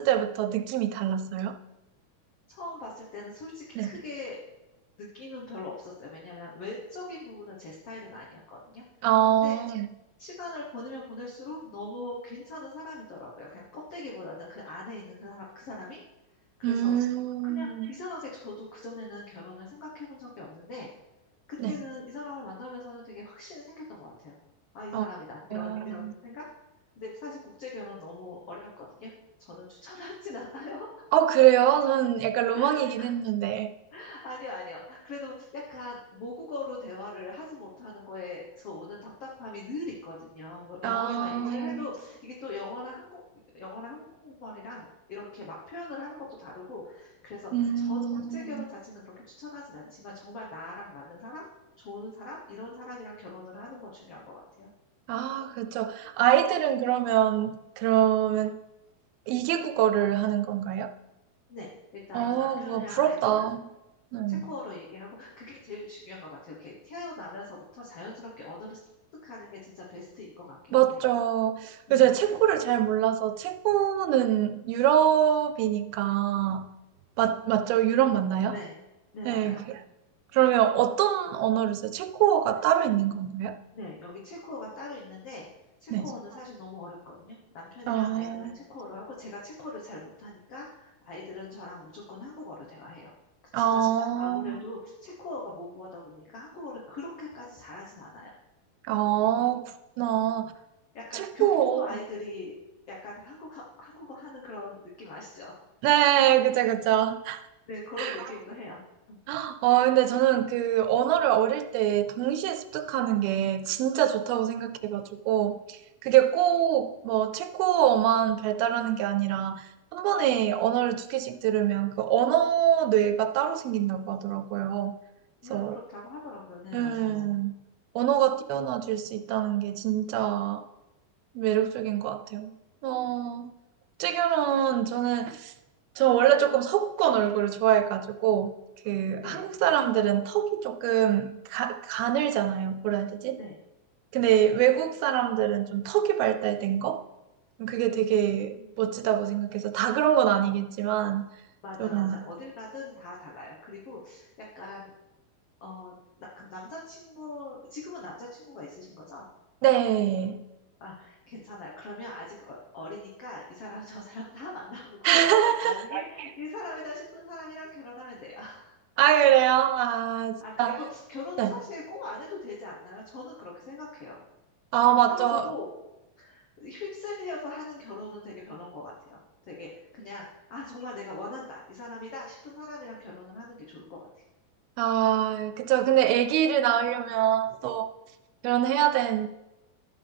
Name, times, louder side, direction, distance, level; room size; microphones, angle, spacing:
voice 1, 0.0-1.5 3.8-3.9 9.0-9.9 16.6-17.9 21.6-21.8 24.9-25.1 25.5-26.1 31.1-33.7 40.8-41.9 47.5-48.6 55.1-58.6 59.3-60.9 62.1-63.6 64.1-64.5 70.7-76.7 77.2-78.6 79.3-79.8 80.3-83.6 85.9-86.1 87.9-88.6 93.5-94.7 98.9-100.5 101.1-101.9 105.8-107.4 108.0-108.2 109.3-124.9 125.5-125.8 126.7-127.6 128.0-130.7 131.4-132.5 132.8-133.5 134.0-135.5 136.0-138.5 138.9-143.4 144.1-147.0 147.6-151.2 151.8-152.3 159.6-160.4 165.0-166.3 169.0-170.8 171.4-171.6 174.7-175.5 184.8-187.9 188.4-189.3, right 11 dB, 85° right, 2.5 m, -25 dB
voice 2, 2.5-4.4 5.0-8.8 9.3-9.6 10.2-16.0 16.6-16.9 17.4-20.9 21.5-24.4 24.7-26.4 27.0-29.1 29.4-30.9 32.5-33.1 33.9-43.2 43.5-51.5 51.8-54.7 61.5-61.7 61.9-63.5 64.3-68.8 69.2-71.1 71.9-72.2 78.5-78.7 79.1-79.7 83.7-85.4 85.8-93.1 93.5-93.8 94.2-98.3 100.9-102.5 102.9-105.6 107.7-108.8 109.1-109.2 125.4-127.4 139.2-139.4 143.4-143.5 148.2-148.8 151.6-154.9 155.6-155.9 156.4-159.3 160.8-168.7 170.4-174.2 175.1-175.7 176.2-184.1, left 2 dB, 55° left, 1.8 m, -41 dB
13.5 x 7.3 x 3.5 m
omnidirectional pair, 4.3 m